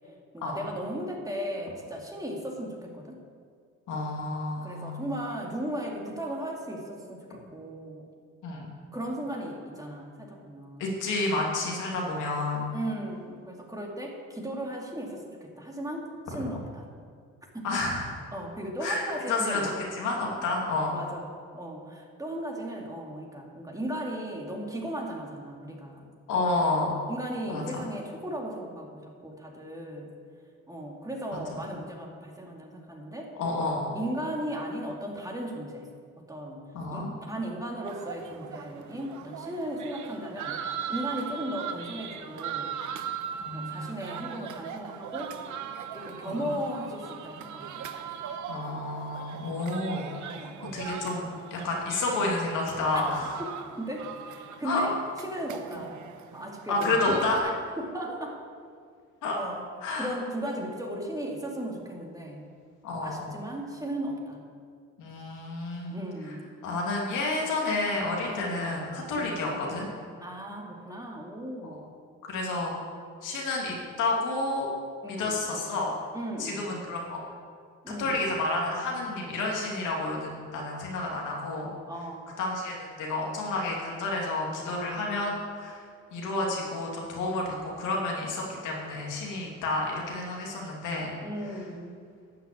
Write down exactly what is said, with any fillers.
아, 내가 너무 힘들 때 진짜 신이 있었으면 좋겠거든? 그래서 아, 정말 누군가에게 부탁을 할 수 있었으면 좋겠고, 응. 그런 순간이 있잖아, 살다 보면. 있지, 많지, 살다 보면. 음, 그래서 그럴 때 기도를 할 신이 있었으면 좋겠다. 하지만 신은 없다. 어, 그리고 또 한 있었으면 가지는, 좋겠지만, 없다. 어, 어. 맞아. 어, 또 한 가지는, 어, 그러니까, 뭔가 인간이 너무 기고만장하잖아, 우리가. 어, 인간이 이 맞아. 세상의 최고라고 생각하고 자꾸 다들, 어, 그래서 많은 맞아. 문제가 발생한다고 생각하는데, 어, 어, 인간이 아닌 어떤 다른 존재, 어떤 인- 어. 반인간으로서의 존재인 어떤 신을 생각한다면, 인간이 조금 더 단순해지고, 어, 자신의 행동을 단순화하고, 또 겸허해질 수 있다고 생각해. 어, 오, 어, 되게 좀 약간 있어 보이는 생각이다. 근데, 근데, 어? 신은 없다. 아, 그래도 아쉽게도. 없다? 어, 그런 두 가지 목적으로 신이 있었으면 좋겠는데, 어, 아쉽지만 신은 없다. 음, 음. 나는 예전에 어릴 때는 카톨릭이었거든. 아, 그렇구나. 오. 어, 그래서 신은 있다고 음. 믿었었어. 음. 지금은 그런 거, 카톨릭에서 음. 말하는 하느님 이런 신이라고는 나는 생각을 안 하고, 그 어. 당시에는 내가 엄청나게 간절해서 기도를 하면 이루어지고 좀 도움을 받고 그런 면이 있었기 때문에 신이 있다 이렇게 생각했었는데, 음.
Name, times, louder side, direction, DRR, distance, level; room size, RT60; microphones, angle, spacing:
voice 1, 0.3-3.2 4.6-8.1 8.9-10.8 12.7-16.9 17.5-17.7 18.3-19.7 20.9-26.1 27.1-30.1 30.7-33.3 33.9-35.9 36.2-40.6 40.9-42.7 43.5-45.3 45.9-47.8 50.3-50.7 52.9-53.0 53.8-56.0 56.3-57.0 57.8-58.4 59.3-59.7 60.0-62.5 63.0-64.4 65.9-66.5 68.3-68.8 69.1-69.6 70.2-71.9 75.0-75.5 76.1-76.7 77.8-78.3 81.9-82.4 91.2-92.0, right 1 dB, 10° right, -1 dB, 2.4 m, -36 dB
voice 2, 3.9-5.1 8.4-8.7 10.8-12.7 17.6-18.0 18.8-19.0 19.3-21.0 26.3-27.0 27.5-27.6 33.4-34.0 36.7-37.1 43.5-44.1 46.3-46.6 48.5-50.1 50.7-53.4 54.6-54.8 56.7-57.4 59.2-59.4 59.8-60.1 62.8-63.3 65.0-66.0 66.6-69.9 71.6-71.8 72.2-72.7 73.2-74.7 75.1-75.9 76.4-77.2 78.0-81.7 82.4-85.8 86.1-91.1, left 2 dB, 90° left, -2 dB, 2.7 m, -30 dB
sound 1, 37.8-57.4, right 8 dB, 75° right, 1.0 m, -39 dB
12.0 x 6.1 x 8.6 m, 2.1 s
cardioid pair, 90°, 30 cm